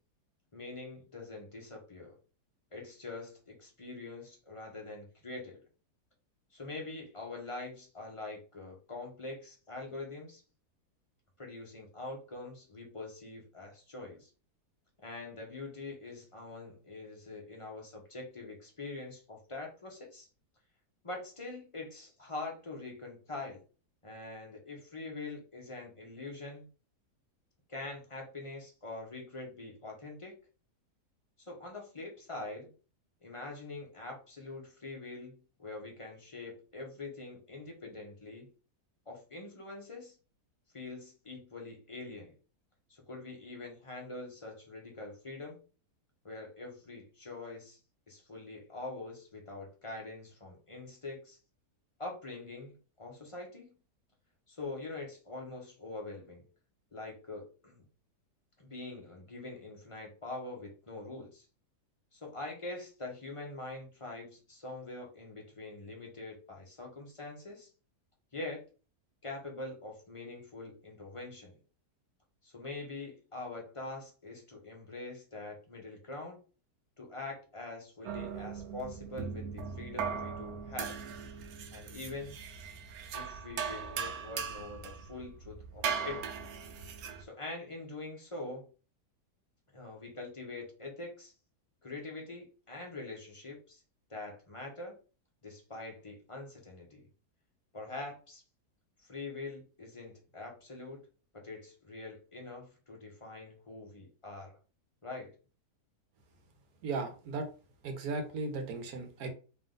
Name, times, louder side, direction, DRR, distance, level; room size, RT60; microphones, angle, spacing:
voice 1, 0.5-2.1 2.7-5.6 6.5-10.4 11.4-14.3 15.0-20.3 21.0-23.6 24.0-26.7 27.7-30.3 31.4-32.7 33.2-38.5 39.1-40.1 40.7-42.3 42.9-45.6 46.2-47.8 48.1-51.4 52.0-53.7 54.5-56.4 56.9-57.8 58.6-61.5 62.1-67.7 68.3-68.6 69.2-71.6 72.4-76.4 77.0-80.9 81.7-82.4 83.1-86.2 87.2-88.7 89.7-91.3 91.8-93.8 94.1-95.0 95.4-97.0 97.7-98.4 99.0-101.0 101.3-104.6 105.0-105.3, left 2 dB, 25° left, 0 dB, 0.8 m, -44 dB
sound 1, 78.1-87.2, right 6 dB, 85° right, 1.3 m, -39 dB
voice 2, 106.8-107.5 107.8-109.3, right 3 dB, 65° right, 5 dB, 1.3 m, -36 dB
3.5 x 3.0 x 3.7 m, 0.36 s
omnidirectional pair, 1.8 m